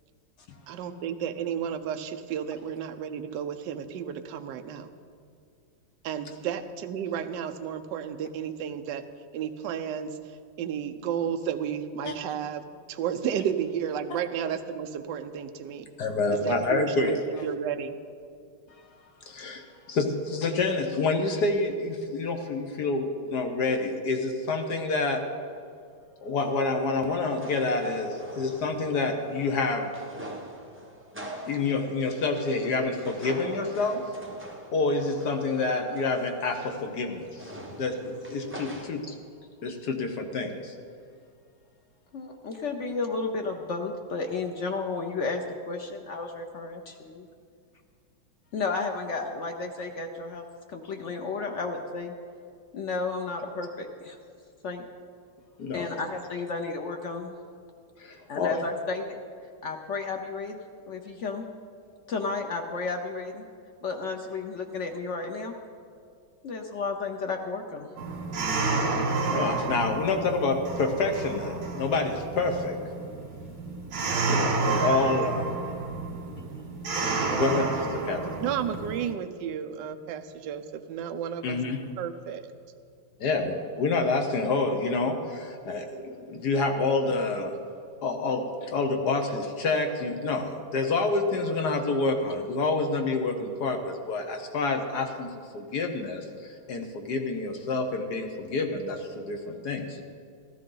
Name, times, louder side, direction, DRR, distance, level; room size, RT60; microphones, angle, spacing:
voice 1, 0.7-4.9 6.0-9.0 9.3-15.9 16.3-17.9 74.0-74.5 74.8-74.9 76.9-77.6 78.4-81.6 82.0-82.5, right 8 dB, 70° right, 8 dB, 1.2 m, -33 dB
voice 2, 16.0-17.5 19.3-25.2 26.2-29.9 31.4-34.1 34.7-37.5 37.8-39.0 39.6-40.7 55.6-55.9 58.0-58.6 68.9-72.8 74.3-75.6 77.3-78.4 81.4-81.8 83.2-87.5 88.0-100.0, left 3 dB, 60° left, 5 dB, 1.3 m, -28 dB
sound 1, 26.4-38.9, right 1 dB, 10° right, 0.7 m, -44 dB
voice 3, 42.1-47.2 48.5-50.4 50.7-52.1 52.7-54.2 54.6-54.8 55.7-57.3 58.3-59.2 59.6-60.6 60.9-61.4 62.1-63.5 63.8-65.5 66.4-67.9, left 4 dB, 85° left, 3 dB, 0.6 m, -32 dB
sound 2, 68.0-79.1, right 3 dB, 90° right, 2.5 m, -30 dB
14.5 x 13.0 x 3.9 m, 2.2 s
omnidirectional pair, 2.2 m